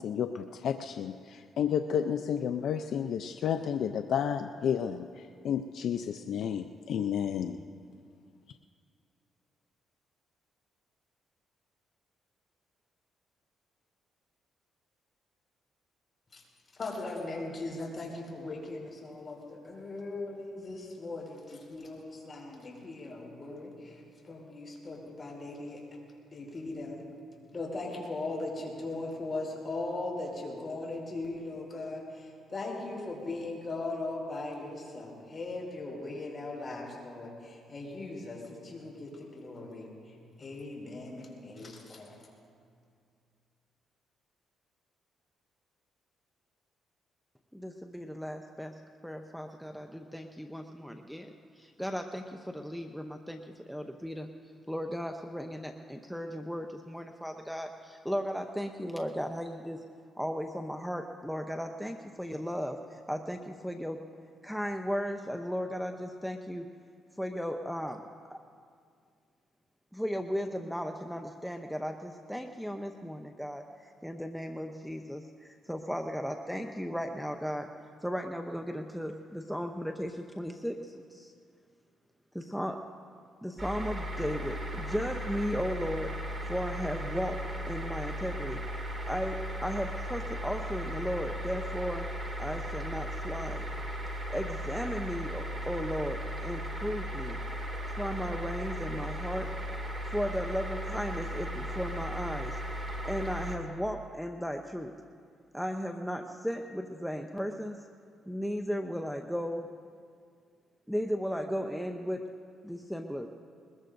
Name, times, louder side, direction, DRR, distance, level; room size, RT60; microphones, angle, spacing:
voice 1, 0.0-7.6, left 8 dB, 70° left, 7 dB, 0.5 m, -31 dB
voice 2, 16.8-25.8 26.3-27.0 27.5-40.1 40.4-42.2, left 2 dB, 35° left, -1 dB, 4.9 m, -39 dB
voice 3, 47.5-48.7 49.0-54.3 54.7-59.8 60.2-64.0 64.4-66.7 67.2-68.0 68.3-68.4 69.9-77.7 78.0-81.3 82.3-82.8 83.4-86.1 86.5-87.4 87.7-88.6 89.1-92.1 92.4-93.6 94.3-97.4 97.9-99.5 100.1-102.6 103.1-104.9 105.5-107.8 108.3-109.7 110.9-112.2 112.6-113.3, equal, ahead, 4 dB, 0.7 m, -35 dB
sound 1, 83.6-103.6, equal, 25° right, 2.3 m, -37 dB
21.5 x 21.0 x 2.6 m, 2.2 s
cardioid pair, 90°, 0 cm